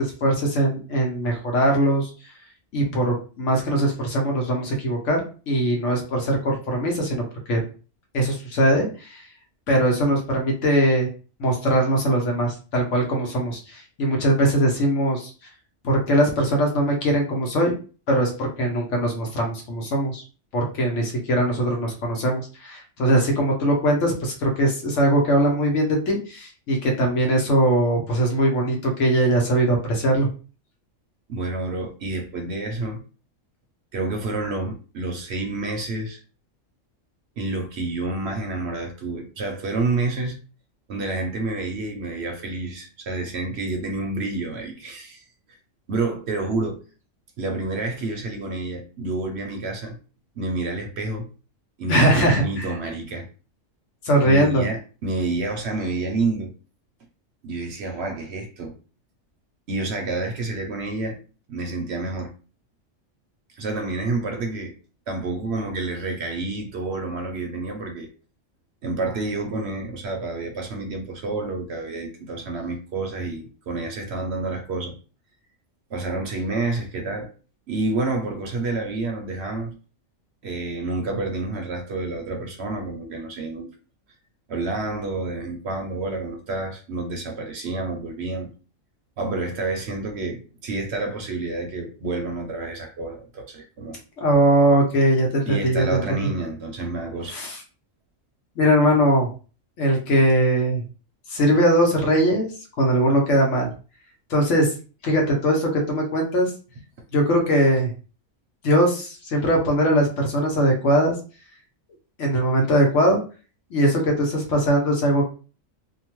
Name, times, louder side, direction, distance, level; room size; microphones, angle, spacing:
voice 1, 0.0-2.1 2.7-7.6 8.1-9.2 9.7-11.1 11.4-15.3 15.8-17.7 18.1-20.2 20.5-30.3 51.9-52.7 54.0-54.6 94.2-96.2 97.3-97.6 98.6-99.3 99.8-100.8 101.3-102.5 102.8-103.7 104.3-104.7 105.0-106.5 107.1-107.9 108.6-111.1 112.2-113.2 113.7-115.2, right 1 dB, 70° left, 1.1 m, -21 dB
voice 2, 31.3-33.0 33.9-36.2 37.4-40.4 40.9-45.2 45.9-46.8 47.4-50.0 50.4-51.3 51.8-53.3 54.2-56.5 57.4-58.7 59.7-61.2 61.5-62.3 63.6-64.7 65.1-68.1 68.8-75.0 75.9-77.3 77.7-79.7 80.4-83.7 84.5-88.5 89.2-94.0 95.5-97.4, right 2 dB, 65° right, 0.8 m, -29 dB
2.8 x 2.2 x 2.9 m
omnidirectional pair, 1.4 m